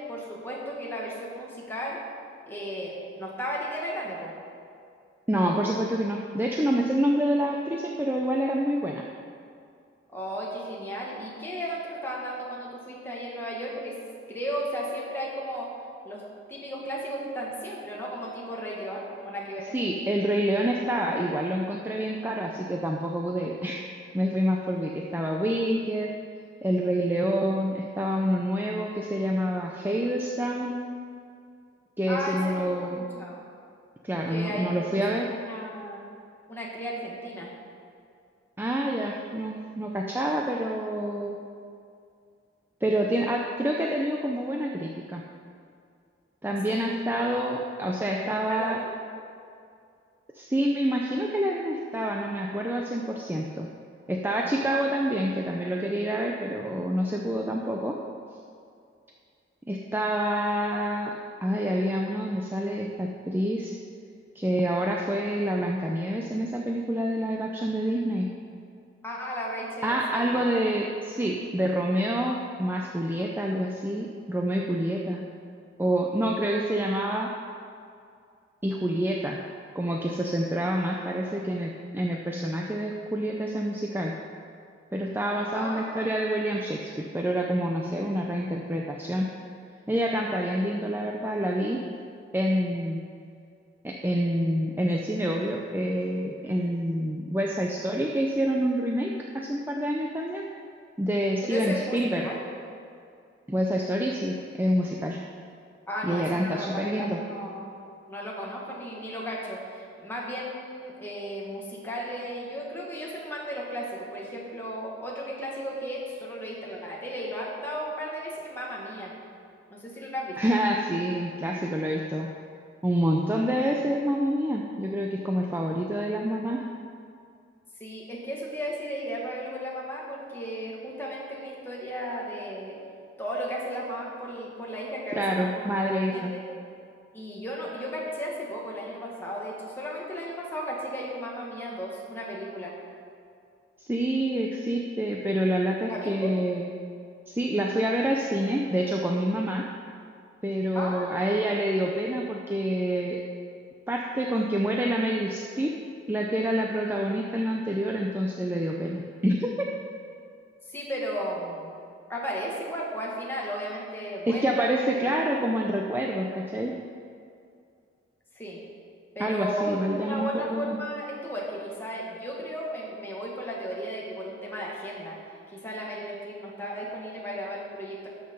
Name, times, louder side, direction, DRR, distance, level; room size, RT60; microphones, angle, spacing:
voice 1, 0.0-2.0 2.4-4.3 10.1-13.9 14.3-15.7 16.0-16.2 16.5-19.7 32.1-33.4 34.3-34.8 35.2-36.0 36.5-37.5 46.7-46.8 48.5-48.9 69.0-70.4 85.5-86.1 101.4-102.4 105.9-107.7 108.1-119.1 119.7-120.4 127.8-132.8 133.2-136.4 137.1-142.7 145.9-146.3 150.7-151.4 160.6-161.7 162.1-165.1 168.3-168.6 169.2-175.2 175.5-178.1, equal, 10° left, -4 dB, 1.8 m, -35 dB
voice 2, 5.3-9.0 19.7-23.9 24.1-26.1 26.6-30.8 32.0-33.0 34.0-35.3 38.6-41.4 42.8-45.2 46.4-48.8 50.3-53.7 54.1-57.9 59.7-61.1 61.4-63.8 64.4-68.3 69.8-75.2 75.8-77.3 78.6-79.4 79.7-84.1 84.9-89.3 89.9-91.8 92.3-93.0 93.8-100.4 101.0-102.3 103.5-105.2 106.0-107.2 120.4-122.3 122.8-126.7 135.1-136.3 143.8-146.7 147.3-149.6 150.4-153.2 153.9-155.7 156.1-159.7 164.3-166.7 169.2-170.8, equal, 10° right, -1 dB, 0.5 m, -27 dB
13.0 x 5.9 x 5.5 m, 2.4 s
head